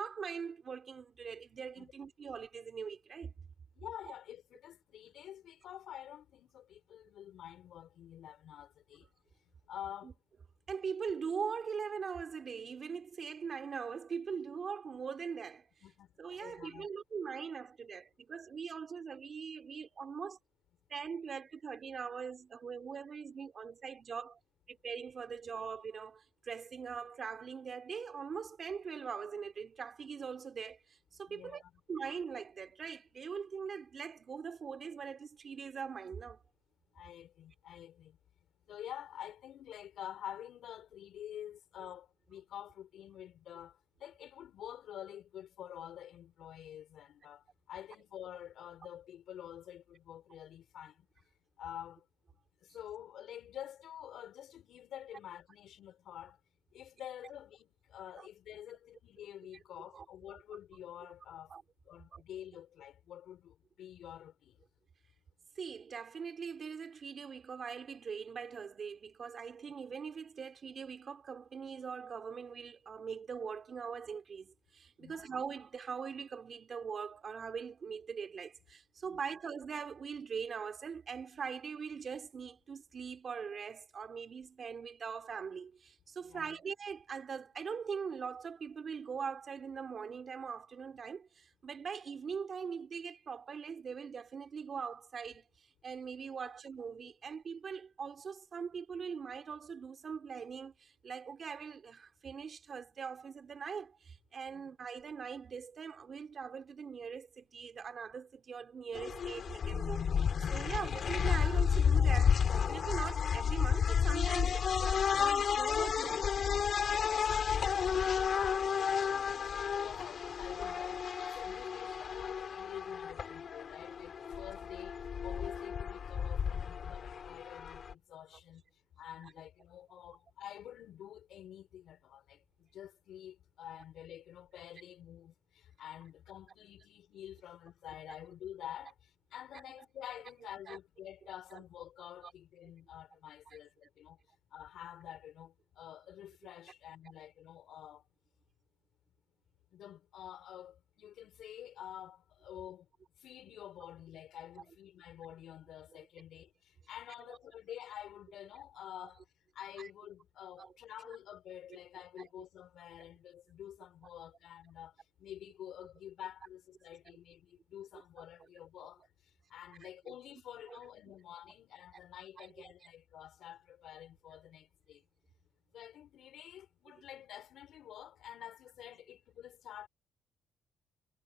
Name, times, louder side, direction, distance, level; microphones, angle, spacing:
voice 1, 0.0-3.3 10.0-10.1 10.7-15.7 16.2-20.4 20.9-24.4 24.7-31.6 31.9-36.4 58.2-58.3 59.9-60.1 61.5-61.6 62.1-62.2 65.6-110.0 110.4-116.2 129.2-129.3 139.5-139.6 140.7-140.8 141.5-141.6 143.5-143.6 159.8-159.9 160.6-160.7 162.2-162.3 167.9-168.0 170.7-170.8 172.4-172.7, right 6 dB, 40° right, 3.5 m, -42 dB
voice 2, 3.7-9.1 9.7-10.1 15.8-16.9 31.3-31.6 36.9-38.2 38.7-51.1 51.6-52.0 52.6-56.4 56.7-61.5 61.9-64.6 75.0-75.3 79.1-79.2 86.3-86.6 96.3-96.5 104.5-104.6 110.5-110.8 116.8-128.6 129.0-144.2 144.5-148.0 149.7-152.9 153.2-159.2 159.5-169.0 169.5-175.0 175.7-179.9, left 11 dB, 65° left, 4.9 m, -49 dB
sound 1, 108.9-127.9, left 7 dB, 45° left, 3.3 m, -32 dB
cardioid pair, 140°, 0 cm